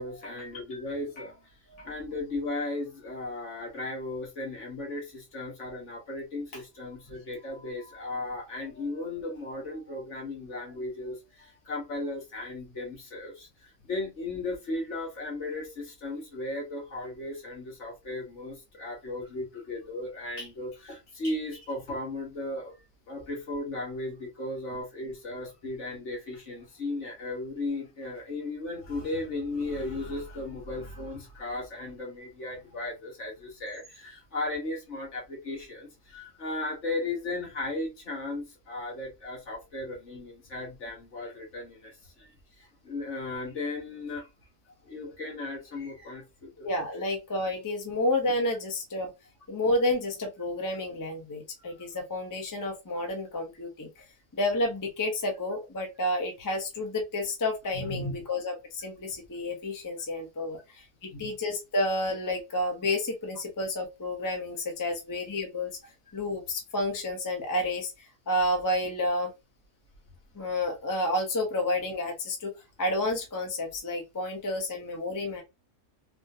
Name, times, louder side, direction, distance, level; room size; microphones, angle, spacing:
voice 1, 0.0-22.7 23.1-44.3 44.8-46.7 51.7-51.8 57.7-58.3 61.1-61.3, left 2 dB, 55° left, 1.5 m, -36 dB
voice 2, 46.6-49.1 49.5-53.9 54.3-65.7 66.1-69.3 70.3-72.5 72.8-75.4, left 1 dB, 20° left, 0.5 m, -30 dB
3.4 x 2.5 x 2.7 m
omnidirectional pair, 1.5 m